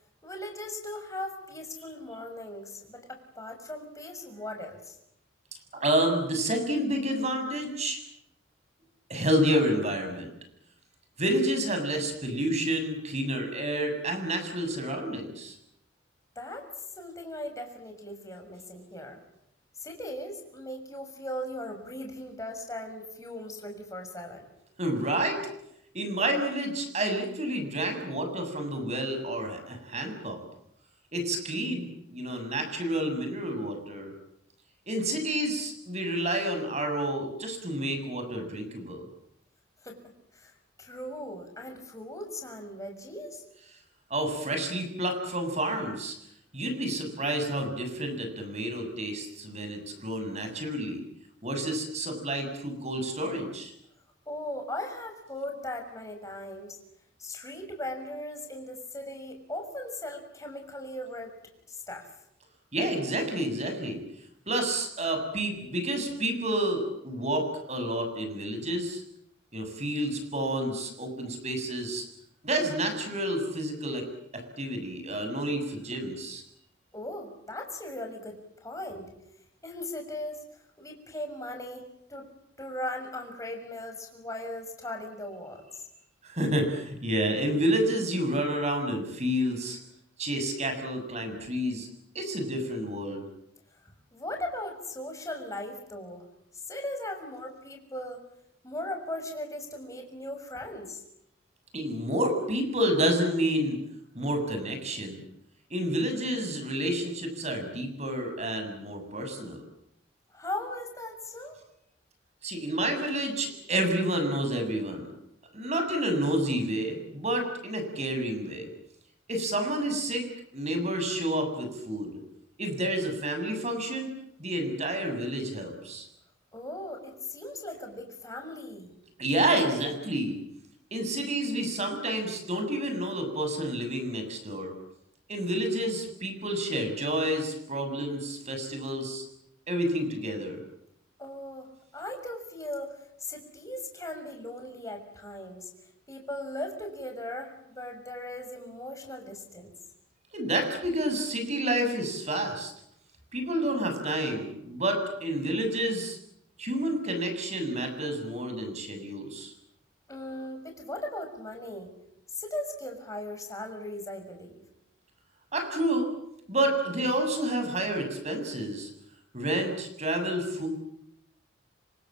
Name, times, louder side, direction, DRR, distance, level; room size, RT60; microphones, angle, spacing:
voice 1, 0.2-4.9 16.4-16.7 16.9-19.2 19.8-24.5 39.8-40.0 40.3-40.5 40.8-43.4 54.3-56.8 57.2-61.3 61.7-62.1 76.9-79.1 79.6-80.4 80.8-82.3 82.6-85.8 94.1-96.2 96.5-98.2 98.6-101.0 110.3-111.6 126.5-128.9 141.2-145.7 146.1-149.7 160.1-161.9 162.3-164.6, left 1 dB, 15° left, 3 dB, 6.0 m, -38 dB
voice 2, 5.7-8.0 9.1-10.3 11.2-15.6 24.8-25.4 25.9-30.4 31.1-34.1 34.9-39.1 44.1-46.2 46.5-51.0 51.4-53.7 62.7-64.0 64.5-69.0 69.5-72.1 72.4-74.0 74.6-76.4 86.2-89.8 90.2-91.9 92.2-93.2 101.7-103.8 104.1-105.2 105.7-109.6 112.4-115.1 115.5-118.7 119.3-120.2 120.5-122.1 122.6-124.1 124.4-126.1 129.2-130.4 130.9-134.7 135.3-139.3 139.7-140.6 150.3-152.7 153.3-156.2 156.6-159.5 165.5-166.1 166.5-168.9 169.3-170.7, right 1 dB, 35° right, 6 dB, 7.0 m, -29 dB
28.0 x 26.5 x 7.6 m, 0.77 s
head